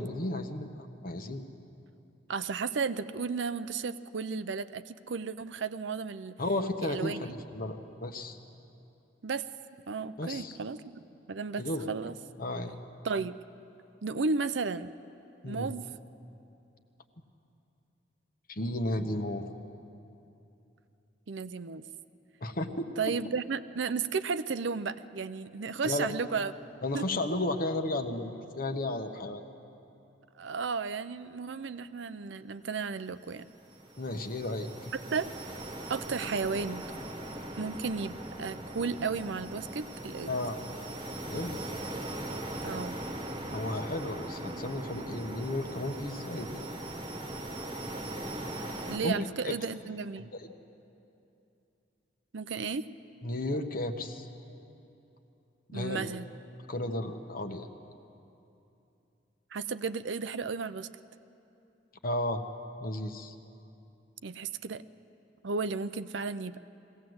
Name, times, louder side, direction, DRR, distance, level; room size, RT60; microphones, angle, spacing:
voice 1, 0.0-1.4 6.4-8.4 10.2-10.6 11.6-11.9 12.4-12.8 15.4-15.7 18.5-19.5 22.4-22.9 25.8-26.1 26.8-29.4 34.0-34.9 40.3-40.6 41.3-41.6 43.5-46.7 49.0-49.2 49.4-49.5 50.2-50.5 53.2-54.3 55.7-56.1 56.7-57.7 62.0-62.4 62.8-63.3, left 1 dB, 50° left, 7 dB, 1.1 m, -33 dB
voice 2, 2.3-6.4 6.8-7.2 9.2-9.5 9.9-12.1 13.0-13.4 14.0-14.9 15.4-15.9 21.3-21.8 23.0-26.5 26.9-27.1 30.4-33.5 35.1-35.4 35.9-36.8 37.6-40.3 42.6-43.0 48.8-50.3 52.3-52.9 55.7-56.3 59.5-60.9 64.2-64.8 65.4-66.7, right 5 dB, 75° right, 13 dB, 0.6 m, -34 dB
sound 1, 33.3-49.0, right 1 dB, 25° right, 1.3 m, -40 dB
22.0 x 16.5 x 7.9 m, 2.8 s
head